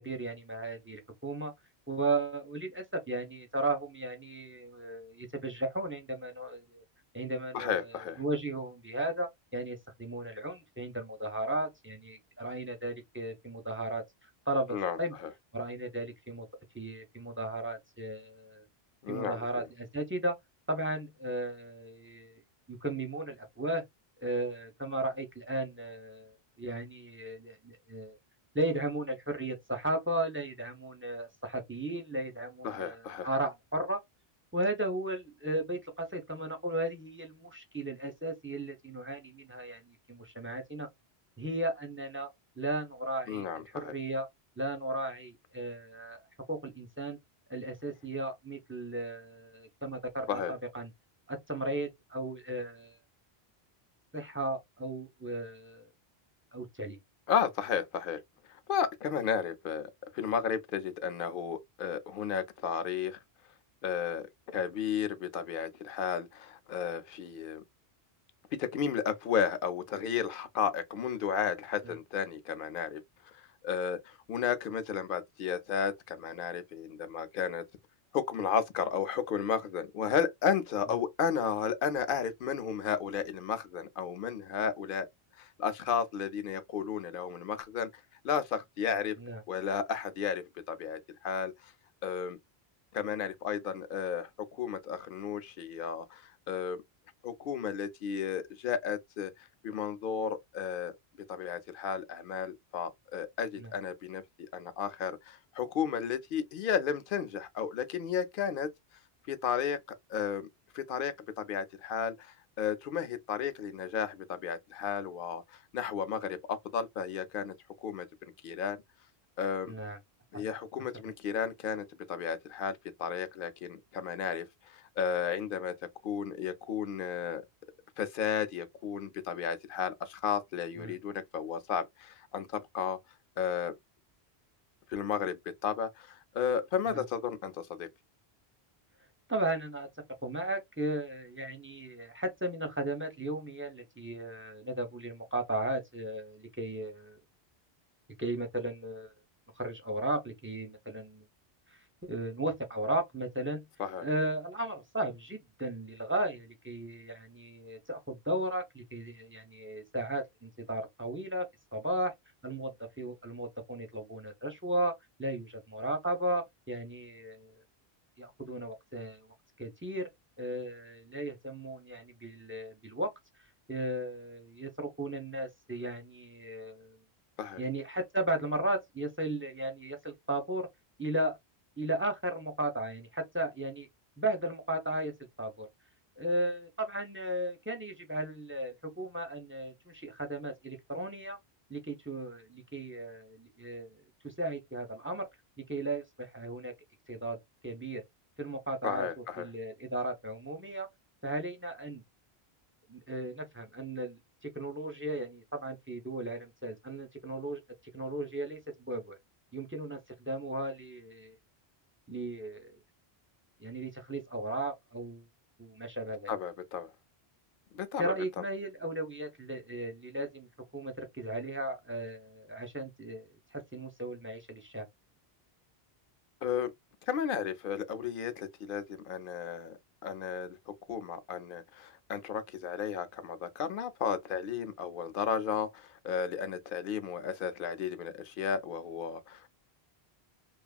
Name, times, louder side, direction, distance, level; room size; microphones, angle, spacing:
voice 1, 0.0-1.5 1.9-6.8 7.1-14.0 14.5-15.1 15.5-16.5 16.7-18.6 19.1-20.4 20.7-22.4 22.7-23.8 24.2-28.2 28.5-34.0 34.5-40.9 41.4-42.3 42.6-44.3 44.6-46.2 46.5-47.2 47.5-50.9 51.3-52.9 54.1-55.9 56.5-57.0 71.8-71.9 89.2-89.4 103.6-103.7 119.7-120.0 130.8-130.9 136.9-137.0 139.3-139.9 140.2-147.2 148.2-149.1 149.6-151.2 152.0-153.6 154.0-161.5 161.7-162.1 162.4-167.5 168.2-169.3 169.6-170.1 170.4-173.1 173.7-177.0 177.6-180.7 181.0-181.4 181.8-183.9 184.2-185.1 185.4-185.7 186.2-191.4 191.7-195.3 195.6-196.7 197.1-197.4 197.6-198.0 198.4-199.1 199.4-200.9 201.2-202.0 202.9-207.6 207.9-209.2 209.5-211.4 212.1-212.7 213.6-215.2 215.6-216.3 218.0-220.5 220.7-224.9, right 1 dB, 20° right, 0.4 m, -35 dB
voice 2, 7.5-8.2 14.7-15.3 19.0-19.7 32.6-33.3 43.3-43.9 50.3-50.5 57.3-58.2 58.5-63.2 63.8-67.6 68.5-77.6 78.1-85.1 85.4-87.9 88.2-89.2 89.5-91.7 92.0-92.4 92.9-96.8 97.2-100.9 101.3-104.2 104.5-108.7 109.3-109.8 110.1-110.5 110.7-117.5 117.8-118.8 119.4-119.7 120.3-125.7 126.0-127.4 128.0-133.0 133.4-133.7 134.9-137.9 153.8-154.1 177.4-177.6 198.8-199.5 216.3-216.9 217.7-218.1 226.4-226.7 227.1-230.6 230.9-239.5, left 7 dB, 65° left, 0.7 m, -33 dB
2.6 x 2.3 x 2.3 m
omnidirectional pair, 1.1 m